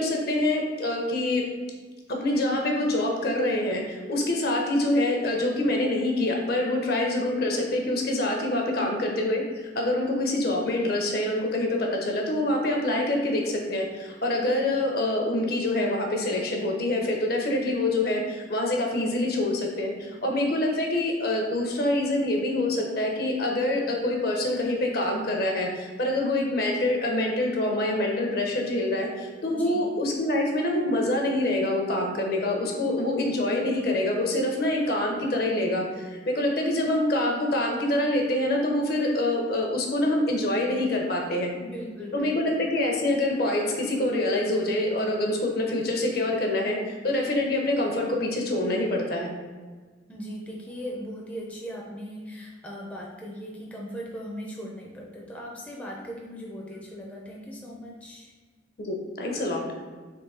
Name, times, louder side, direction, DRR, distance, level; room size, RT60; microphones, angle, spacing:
voice 1, 0.0-1.4 2.1-41.5 42.1-49.3 58.8-59.6, left 1 dB, 55° left, 1 dB, 0.8 m, -26 dB
voice 2, 29.5-29.9 41.5-42.5 50.1-58.3, equal, 10° left, -3 dB, 0.5 m, -39 dB
3.7 x 3.0 x 4.1 m, 1.4 s
head